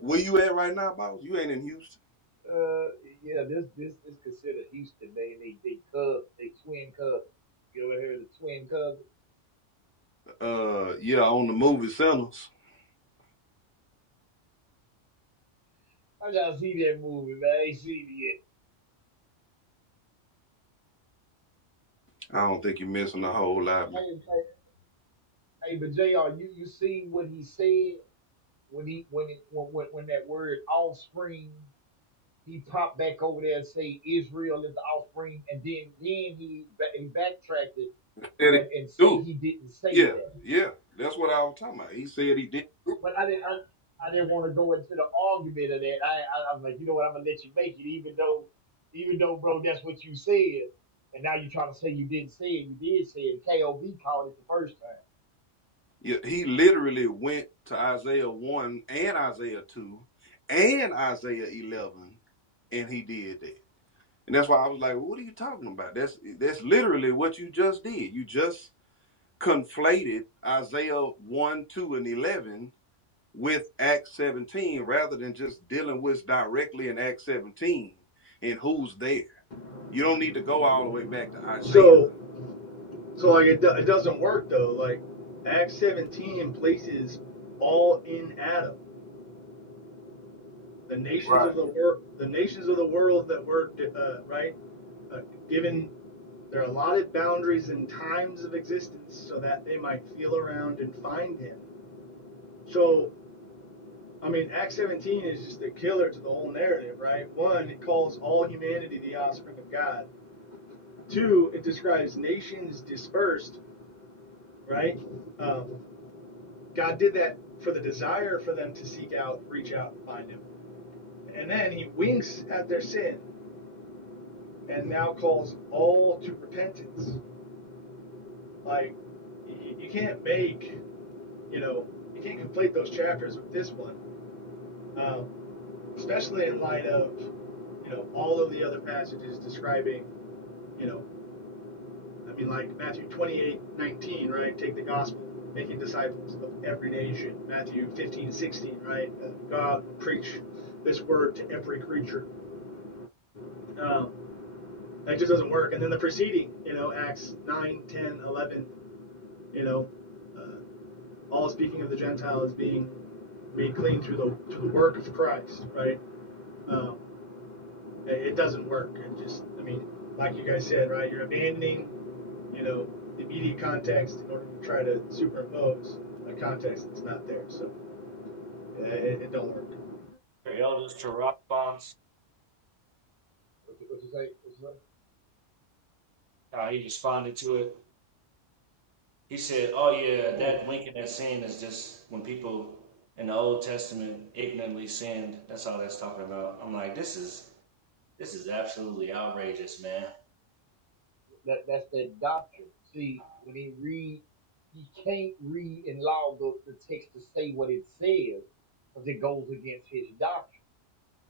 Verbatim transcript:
Where you at right now, boss? You ain't in Houston. Uh, yeah, this this is considered Houston, man. They they cub, they twin cub. You ever heard of the twin cub? Uh, yeah, on the movie Sinners. I gotta see that movie, man. I ain't seen it yet. I don't think you're missing a whole lot. Hey, hey, hey, but J R, you you see what he said when he when it when when that word offspring, he popped back over there and say Israel is the offspring, and then then he he backtracked it and, and, and said he didn't say yeah, that. Yeah, yeah, that's what I was talking about. He said he didn't. But I didn't. I, I didn't want to go into the argument of that. I, I I was like, you know what? I'm gonna let you make it, even though even though, bro, that's what you said. And now you're trying to say you didn't say it. You did say it. K O B called it the first time. Yeah, he literally went to Isaiah one and Isaiah two and Isaiah eleven, and he did that. And that's why I was like, what are you talking about? That's that's literally what you just did. You just conflated Isaiah one, two, and eleven with Acts seventeen rather than just dealing with directly in Acts seventeen and who's there. You don't need to go all the way back to Isaiah. So, so like it, it doesn't work though. Like Acts seventeen places all in Adam. The nations right. of the world, the nations of the world that were uh, right, uh, given their allotted boundaries and times of existence, so that they might feel around and find him. So, I mean, Acts seventeen is just the killer to the whole narrative, right? One, it calls all humanity the offspring of God. Two, it describes nations dispersed, right? Um, God did that for the desire for them to seek out, reach out, and find him. And then he winks at their sin and now calls all to repentance. Like, you, you can't make, you know, you can't complete those chapters with this one. Um, especially in light of, you know, all of the other passages describing, you know, I mean, like Matthew twenty-eight nineteen, right? Take the gospel, making disciples of every nation. Matthew fifteen sixteen, right? Uh, go out and preach this word to every creature. Um, that just doesn't work. And then the preceding, you know, Acts nine, ten, eleven, you know, uh, all speaking of the Gentiles being made clean through the, through the work of Christ, right? Um, it, it doesn't work. It just, I mean, like you guys said, right? You're abandoning, you know, the immediate context in order to try to superimpose a context that's not there. So, yeah, it, it don't work. Are y'all just to rock bombs? What you, what you say? What you say? Uh, he responded to it. He said, oh yeah, that winking at sin is just when people in the Old Testament ignorantly sinned. That's all that's talking about. I'm like, this is this is absolutely outrageous, man. That that's that doctrine. See, when he read, he can't read and allow the, the text to say what it says, because it goes against his doctrine.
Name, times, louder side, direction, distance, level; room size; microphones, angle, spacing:
voice 1, 0.0-1.9 10.4-12.5 22.3-24.0 38.4-38.6 39.0-39.2 39.9-40.2 40.4-42.9 56.0-60.0 60.5-62.1 62.7-63.5 64.3-68.7 69.4-72.7 73.3-77.9 78.4-79.2 79.9-81.9 91.3-91.5, equal, 10° left, 0.7 m, -26 dB
voice 2, 2.4-7.2 7.7-9.0 16.2-18.4 23.7-24.5 25.6-28.0 28.7-31.7 32.5-37.9 38.5-40.3 43.0-43.7 44.0-48.4 48.9-50.7 51.1-55.0 183.9-184.3 184.6-184.7 190.4-190.5 201.4-202.7 202.9-204.2 204.7-207.0 207.3-208.4 208.9-210.4, right 3 dB, 15° right, 0.9 m, -30 dB
voice 3, 79.5-153.1 153.3-180.2, equal, 45° left, 0.7 m, -29 dB
voice 4, 180.4-181.9 186.5-187.8 189.3-197.6 198.2-200.2 203.2-203.3, right 6 dB, 70° right, 0.9 m, -31 dB
2.4 x 2.1 x 2.6 m
omnidirectional pair, 1.2 m